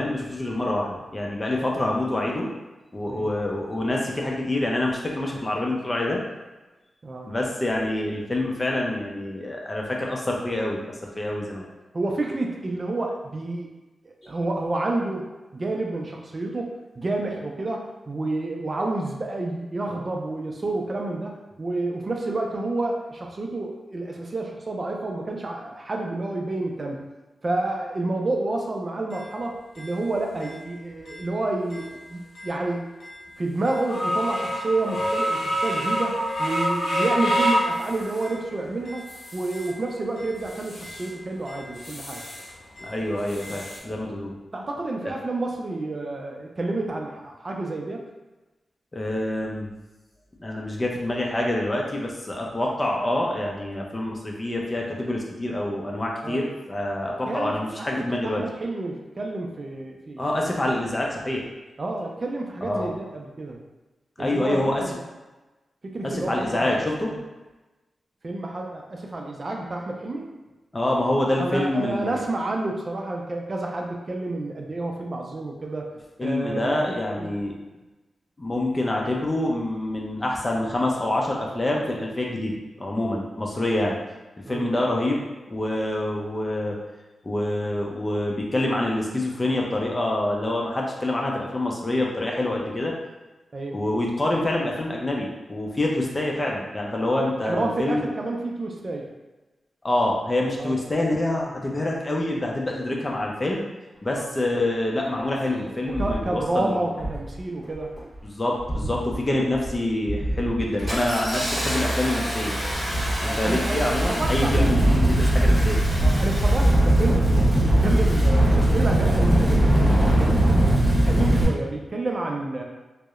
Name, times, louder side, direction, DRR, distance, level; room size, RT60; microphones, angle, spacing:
voice 1, 0.0-2.5 2.9-6.2 7.3-11.7 42.8-44.3 48.9-49.7 50.4-58.4 60.2-61.4 62.6-62.9 64.2-64.8 66.0-67.1 70.7-72.2 76.2-77.5 78.4-84.0 84.5-86.8 87.2-92.9 93.7-98.1 99.8-103.6 104.0-106.7 108.2-112.6 113.2-115.8, left 1 dB, 30° left, -1 dB, 0.5 m, -26 dB
voice 2, 11.9-13.7 14.0-15.3 15.5-21.3 21.6-27.0 27.4-32.9 33.4-42.2 42.9-43.6 44.5-48.0 56.2-56.4 57.3-60.9 61.8-63.6 64.2-64.9 65.8-66.7 67.1-67.2 68.2-70.3 71.4-75.9 76.2-77.3 84.5-84.7 93.5-93.8 97.4-99.1 100.6-100.8 102.8-102.9 104.1-104.2 106.0-107.9 113.2-114.7 116.0-117.3 117.6-120.2 120.7-122.6, right 2 dB, 45° right, 1 dB, 0.4 m, -29 dB
sound 1, 29.1-29.2 29.8-29.9 30.4-30.5 31.1-31.2 31.7-31.9 32.4-32.5 33.0-33.1 33.7-38.4 38.9-39.7 40.2-41.1 41.5-42.5 42.8-43.8, equal, 75° left, 0.6 m, -28 dB
Engine starting, 105.1-105.2 105.9-106.2 106.9-107.3 107.6-108.2 108.6-109.1 109.5-109.7 110.1-121.4, right 1 dB, 10° right, 1.1 m, -21 dB
2.7 x 2.0 x 2.4 m, 1.1 s
cardioid pair, 60°, 0 cm